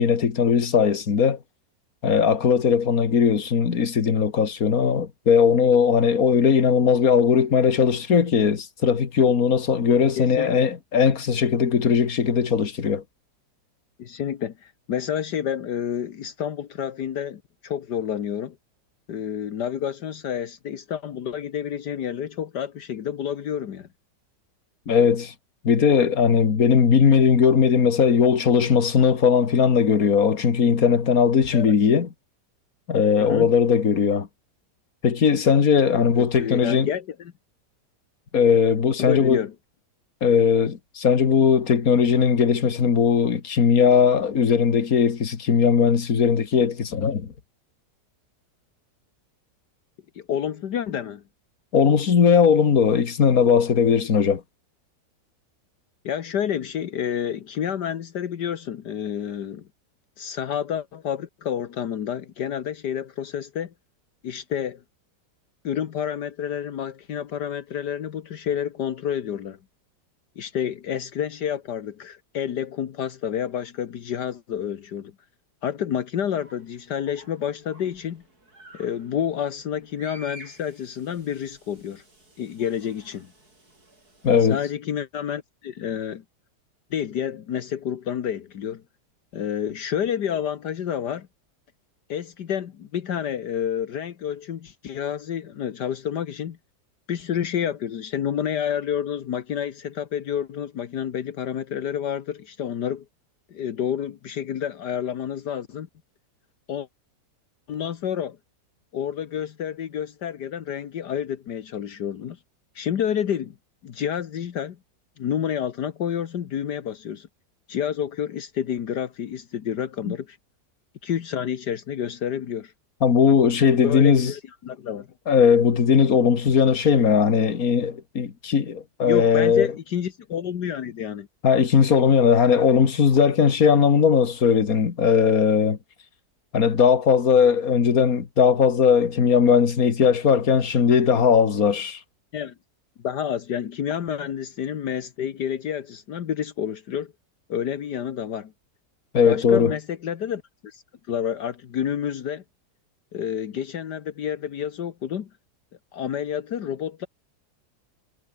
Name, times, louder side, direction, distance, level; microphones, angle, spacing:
voice 1, 0.0-1.4 2.0-13.0 24.9-25.3 25.6-32.1 32.9-34.3 35.0-36.9 38.3-39.4 40.2-47.3 51.7-54.4 84.2-84.6 120.1-120.2 123.0-124.3 125.3-129.7 131.4-135.8 136.5-142.0 149.1-149.7, left 6 dB, 55° left, 2.2 m, -19 dB
voice 2, 10.2-10.7 14.0-18.6 19.1-23.9 31.5-31.7 33.2-33.5 36.0-37.3 39.0-39.5 50.2-51.2 56.0-59.7 60.2-63.7 64.2-64.8 65.6-69.6 70.4-75.1 75.6-78.2 78.7-82.0 82.4-83.3 84.4-86.2 86.9-88.8 89.3-91.3 92.1-96.6 97.1-103.1 103.5-105.9 106.7-106.9 107.7-108.4 108.9-112.4 112.8-113.6 113.8-114.8 115.2-117.3 117.7-120.4 121.0-122.7 123.8-125.1 129.0-131.3 142.3-142.5 143.0-147.1 147.5-148.5 149.3-152.4 153.1-155.3 155.9-157.1, left 9 dB, 75° left, 1.8 m, -29 dB
sound 1, 76.4-84.7, right 2 dB, 60° right, 7.9 m, -51 dB
omnidirectional pair, 1.8 m